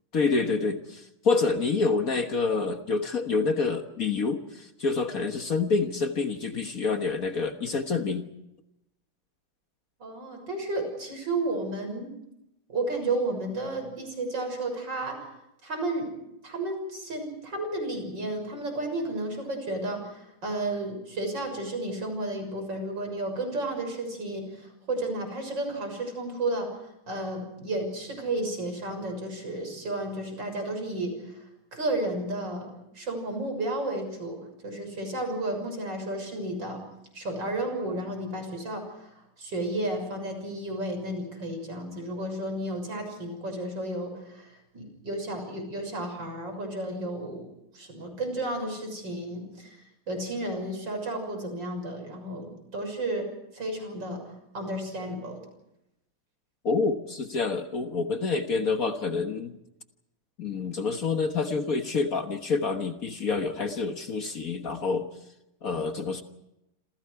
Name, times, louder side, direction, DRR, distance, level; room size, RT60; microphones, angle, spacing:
voice 1, 0.1-8.3 56.6-59.5 60.4-65.1 65.6-66.2, left 4 dB, 50° left, 6 dB, 1.7 m, -27 dB
voice 2, 10.0-12.1 12.7-15.2 15.6-16.1 16.4-24.5 24.9-26.7 27.1-31.3 31.7-34.4 34.6-36.8 37.1-47.5 47.7-49.8 50.1-53.3 53.5-54.2 54.5-55.4, right 2 dB, 65° right, 4 dB, 7.2 m, -32 dB
28.0 x 27.5 x 4.8 m, 0.86 s
omnidirectional pair, 2.2 m